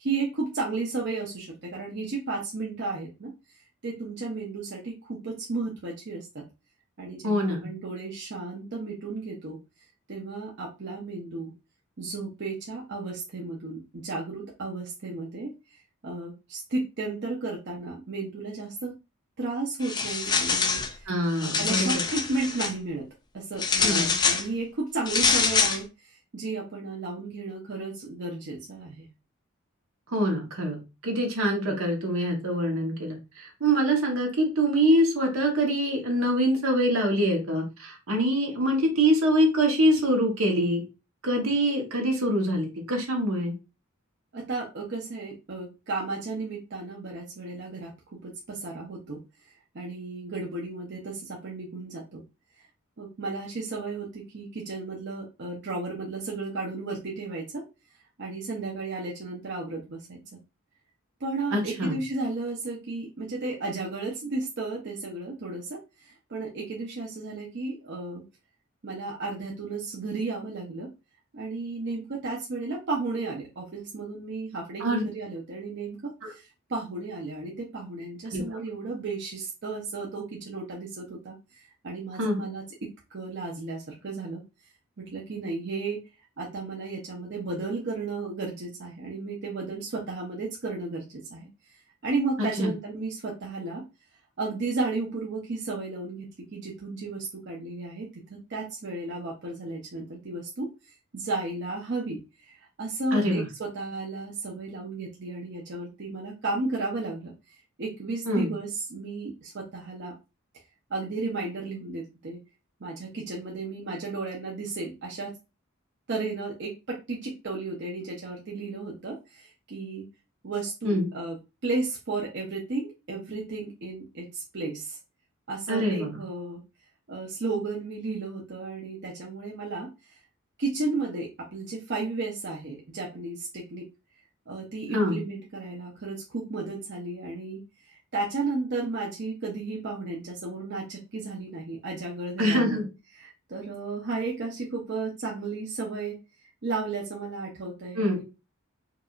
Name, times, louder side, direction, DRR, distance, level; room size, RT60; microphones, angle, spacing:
voice 1, 0.0-3.3 3.8-6.4 7.0-9.6 10.1-11.5 12.0-15.5 16.0-18.9 19.4-21.1 21.4-23.1 23.3-29.1 31.7-31.8 44.3-49.2 49.7-52.2 53.0-57.7 58.2-60.2 61.2-68.2 68.8-70.9 71.3-82.6 83.1-84.4 85.0-86.0 86.4-91.5 92.0-93.8 94.4-100.7 101.1-107.3 107.8-110.1 110.9-112.4 112.8-115.3 116.1-120.1 120.4-121.4 121.6-125.0 125.5-126.6 127.1-129.9 130.6-133.9 134.5-137.6 137.9-142.8 143.2-146.2 146.6-148.2, right 3 dB, 55° right, -2 dB, 0.7 m, -33 dB
voice 2, 7.2-7.7 21.1-22.0 23.8-24.1 30.1-33.2 33.6-40.8 41.2-43.5 61.5-62.0 74.8-75.0 78.3-78.6 82.2-82.4 92.6-92.7 103.1-103.5 108.3-108.5 120.8-121.1 125.7-126.2 134.9-135.2 142.4-142.9 148.0-148.2, equal, 80° right, 1 dB, 1.2 m, -24 dB
sound 1, 19.8-20.9 21.3-22.7 23.6-24.5 25.1-25.8, left 5 dB, 20° left, 0.4 m, -25 dB
4.7 x 2.4 x 2.4 m, 0.28 s
head